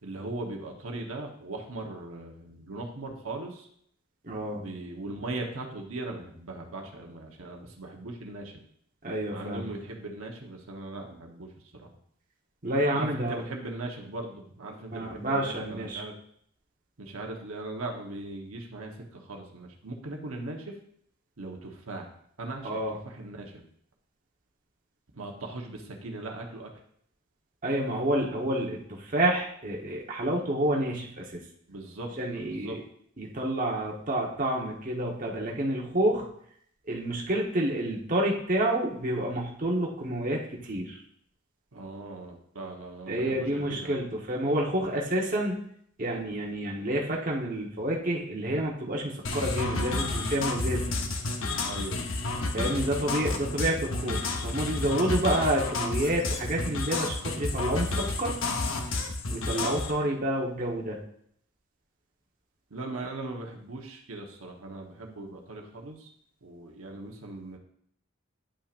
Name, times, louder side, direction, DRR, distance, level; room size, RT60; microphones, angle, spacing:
voice 1, 0.0-3.7 4.5-8.5 9.3-11.5 11.8-11.9 12.9-16.1 17.0-20.7 21.4-22.1 22.4-22.8 23.0-23.6 25.1-26.7 31.7-32.8 41.7-44.0 51.6-52.0 52.8-53.2 62.7-66.1 66.4-67.6, right 2 dB, 90° right, 1 dB, 1.1 m, -39 dB
voice 2, 4.2-4.6 9.0-9.7 12.6-13.4 14.9-16.0 22.6-23.0 27.6-31.3 32.2-32.8 33.2-36.2 36.9-41.0 43.1-45.6 46.0-50.9 52.5-58.3 59.3-61.0, right 1 dB, 40° right, -1 dB, 1.1 m, -29 dB
sound 1, 49.2-59.9, left 2 dB, 70° left, 0.9 m, -31 dB
10.0 x 5.7 x 2.5 m, 0.67 s
head